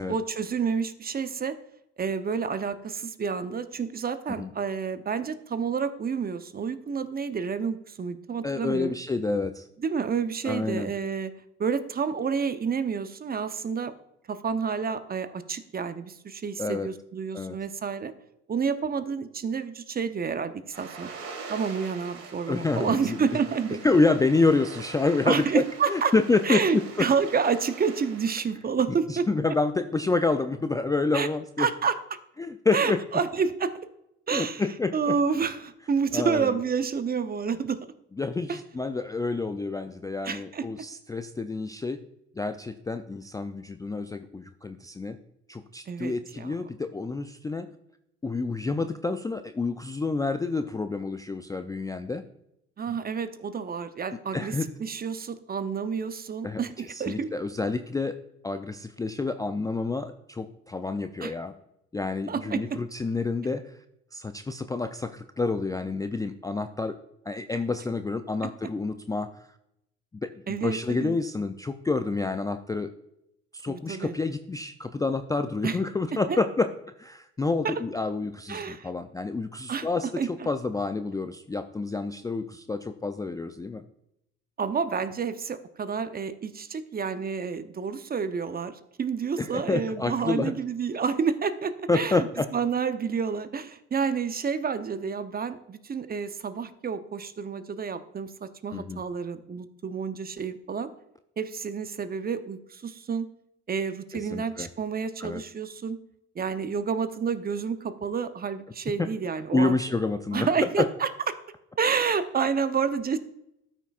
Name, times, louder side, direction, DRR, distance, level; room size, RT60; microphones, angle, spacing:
voice 1, 0.0-1.5 2.0-8.9 9.8-11.3 11.6-13.9 14.3-18.1 18.5-21.1 21.5-23.8 25.2-26.1 26.4-29.3 31.1-31.3 31.6-32.0 32.7-33.7 34.3-34.6 34.9-37.8 38.5-38.6 40.2-40.7 45.9-46.5 52.8-57.3 61.2-61.3 62.3-62.8 68.4-68.5 70.5-71.2 73.7-74.1 75.6-75.8 76.3-76.4 77.6-77.7 78.5-78.9 79.7-79.9 80.2-80.5 84.6-88.7 89.0-92.3 92.5-100.9 101.4-103.3 103.7-106.0 106.4-109.8 110.3-111.1 111.8-113.2, right 6 dB, 30° right, 11 dB, 0.7 m, -29 dB
voice 2, 8.4-9.7 10.4-10.9 16.6-16.9 17.3-17.6 22.5-23.3 23.8-27.1 29.1-31.7 32.4-33.0 34.3-35.2 36.1-36.6 38.1-42.0 42.4-45.2 45.5-47.7 48.2-52.2 54.3-54.7 56.4-56.6 56.9-58.2 58.4-61.5 61.9-63.7 64.1-67.0 67.3-69.3 70.1-72.9 73.5-76.7 77.0-83.8 89.4-90.5 91.9-92.5 98.7-99.0 104.1-104.7 105.2-105.4 109.0-109.1 109.5-110.9, left 3 dB, 10° left, 8 dB, 0.4 m, -28 dB
sound 1, 20.7-28.4, right 4 dB, 70° right, 2.1 m, -43 dB
13.0 x 5.9 x 2.4 m, 0.81 s
hypercardioid pair, 65°, 31 cm